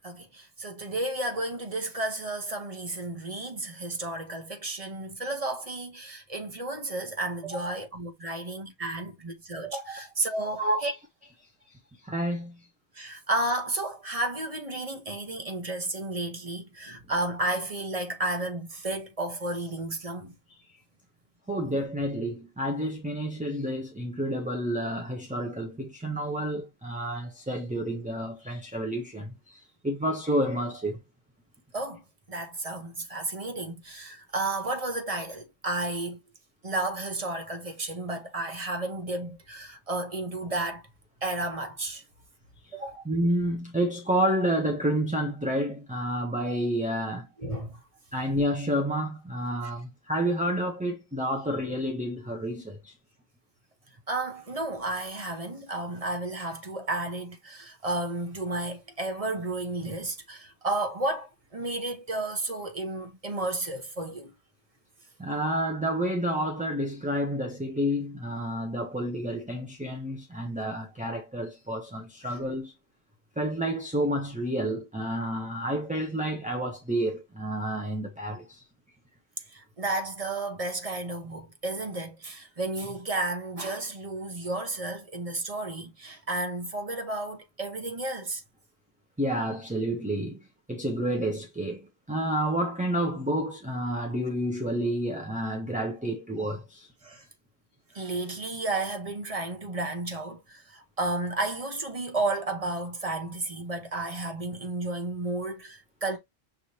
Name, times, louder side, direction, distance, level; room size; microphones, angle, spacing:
voice 1, 0.0-10.9 12.9-20.3 31.7-32.0 32.3-36.2 36.6-40.8 41.2-42.0 42.7-43.0 47.4-47.8 54.1-64.3 72.2-72.3 79.5-88.4 97.0-97.2 97.9-106.2, right 2 dB, 35° right, 1.0 m, -32 dB
voice 2, 10.6-10.9 12.0-12.5 21.5-31.0 43.1-47.3 48.1-52.9 65.2-72.7 73.4-78.6 89.2-90.4 90.7-96.9, right 1 dB, 10° right, 0.5 m, -29 dB
6.0 x 3.2 x 2.7 m
omnidirectional pair, 1.1 m